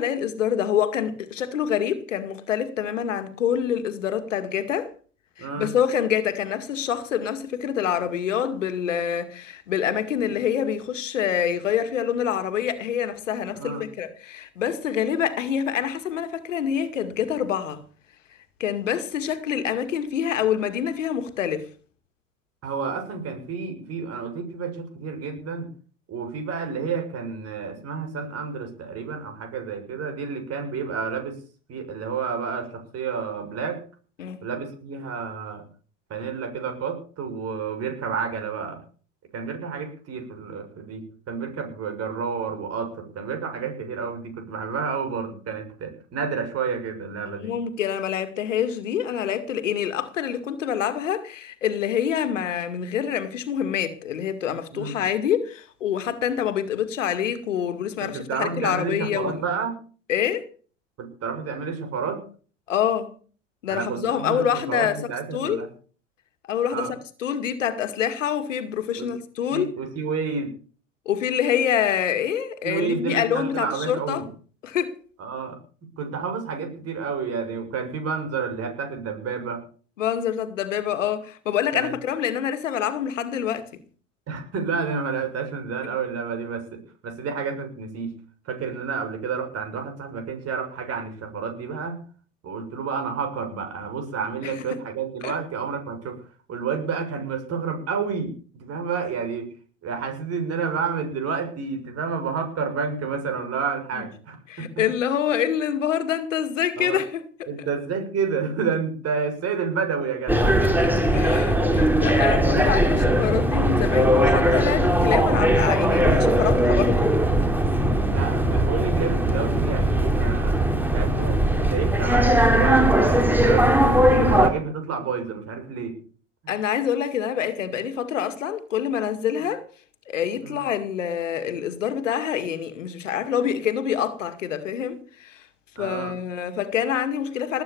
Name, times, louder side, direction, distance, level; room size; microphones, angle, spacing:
voice 1, 0.0-4.9 5.4-17.8 18.6-21.6 34.2-34.5 47.3-59.4 60.1-60.4 62.7-63.1 63.6-65.0 65.3-65.6 66.5-69.7 71.1-74.2 74.6-74.9 80.0-83.7 94.4-94.5 95.2-95.3 103.9-104.1 104.5-107.7 110.6-110.9 111.1-117.1 126.5-129.6 130.1-135.5 135.8-137.6, left 9 dB, 80° left, 2.3 m, -26 dB
voice 2, 5.4-5.7 10.3-10.4 13.5-13.8 22.6-25.7 26.1-31.4 31.7-33.8 34.4-35.7 36.1-38.8 39.3-47.6 54.7-55.0 58.0-59.8 61.0-62.2 63.7-65.7 66.7-66.9 69.0-69.1 69.5-70.5 72.6-74.3 75.2-75.6 76.0-79.6 81.7-81.9 84.3-88.2 88.5-92.0 92.4-96.2 96.5-99.5 99.8-104.7 106.8-107.0 107.5-110.6 118.0-126.0 126.4-126.5 130.4-130.6 135.8-136.1, right 5 dB, 40° right, 7.2 m, -30 dB
sound 1, 110.3-124.5, right 1 dB, 5° right, 3.1 m, -19 dB
19.5 x 9.7 x 7.1 m
hypercardioid pair, 80°, 37 cm